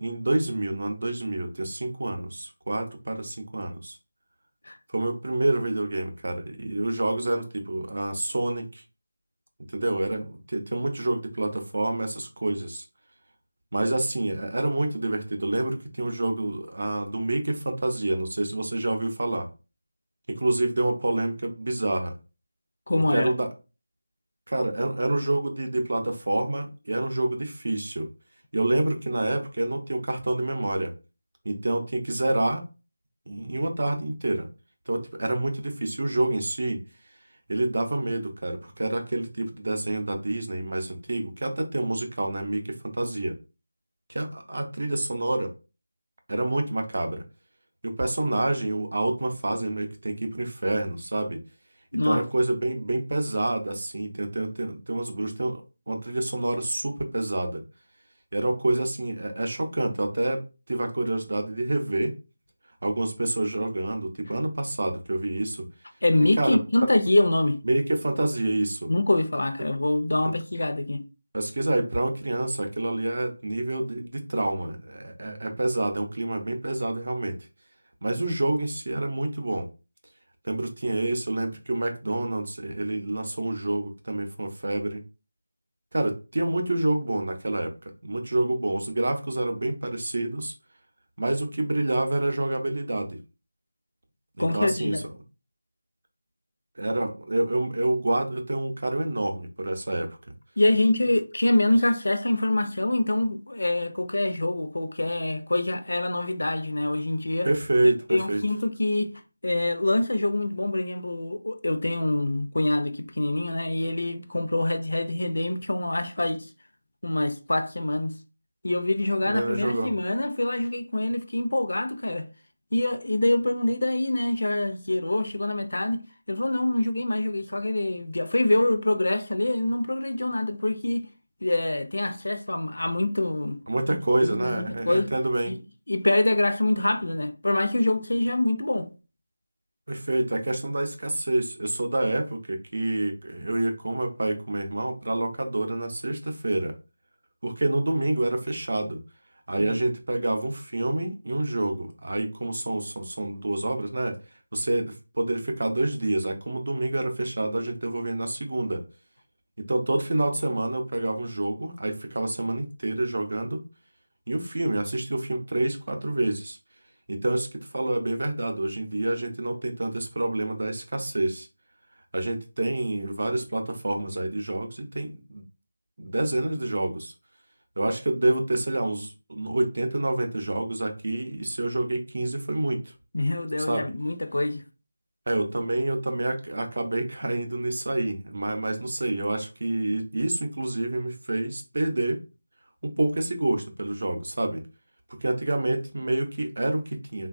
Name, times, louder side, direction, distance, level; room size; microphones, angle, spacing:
voice 1, 0.0-4.0 4.9-8.8 9.7-12.8 13.7-19.5 20.3-22.1 23.1-23.5 24.5-28.1 28.5-30.9 31.4-32.6 33.3-34.5 34.9-36.8 37.5-42.6 42.9-43.3 44.1-45.5 46.3-47.2 47.8-51.4 52.0-55.6 55.9-57.6 58.3-60.4 60.7-62.1 62.8-65.6 66.4-66.6 67.6-68.9 71.3-77.4 78.0-79.7 80.4-85.0 85.9-87.7 88.0-90.5 91.2-93.2 94.4-95.0 96.8-100.1 107.4-108.4 119.3-119.9 133.7-135.5 139.9-146.7 147.4-149.0 149.5-154.2 154.5-158.8 159.7-163.6 164.3-166.6 167.1-171.5 172.1-175.4 176.0-177.1 177.8-182.8 183.7-183.8 185.3-192.2 192.8-194.6 195.2-197.3, right 2 dB, 50° right, 0.6 m, -27 dB
voice 2, 22.9-23.3 51.9-52.3 66.0-67.6 68.9-71.0 94.4-95.0 100.6-107.5 108.1-109.1 109.4-116.5 117.0-118.2 118.6-122.3 122.7-126.0 126.3-131.1 131.4-133.6 133.9-135.1 135.5-135.6 135.9-138.9 149.6-149.8 183.1-184.6, left 1 dB, 75° left, 0.5 m, -25 dB
3.2 x 2.2 x 2.5 m
figure-of-eight pair, 180°, 0 cm